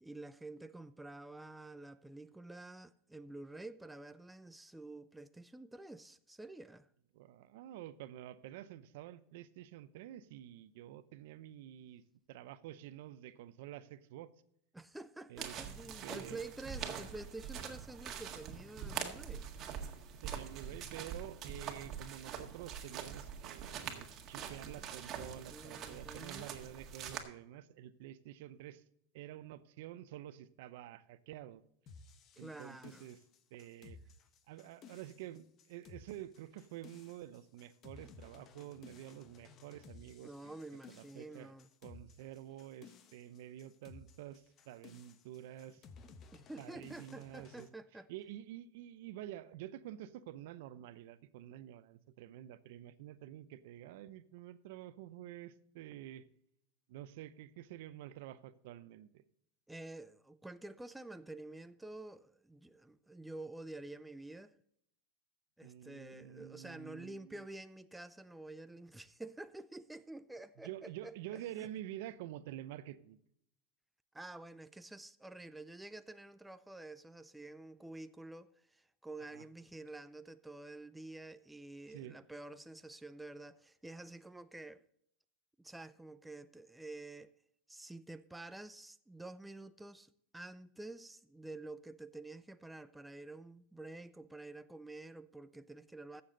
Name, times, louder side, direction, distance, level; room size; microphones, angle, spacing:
voice 1, 0.0-6.9 14.7-19.5 25.5-26.5 32.4-33.1 40.2-41.7 46.3-48.1 59.7-64.5 65.6-71.7 74.1-84.8 85.6-87.3 87.7-96.2, right 2 dB, 5° right, 0.5 m, -49 dB
voice 2, 7.1-12.0 12.3-14.3 15.3-15.6 16.0-16.4 20.2-28.8 29.1-31.6 32.4-33.2 33.5-34.0 34.5-40.6 40.9-41.5 41.8-45.8 46.6-47.7 48.1-56.3 56.9-59.1 65.6-67.4 70.6-73.2 79.3-79.4 81.9-82.2, right 12 dB, 70° right, 0.7 m, -49 dB
sound 1, 15.4-27.2, right 8 dB, 40° right, 1.8 m, -44 dB
sound 2, 31.9-47.7, left 5 dB, 35° left, 1.1 m, -57 dB
14.5 x 7.1 x 3.9 m
supercardioid pair, 120°, 0 cm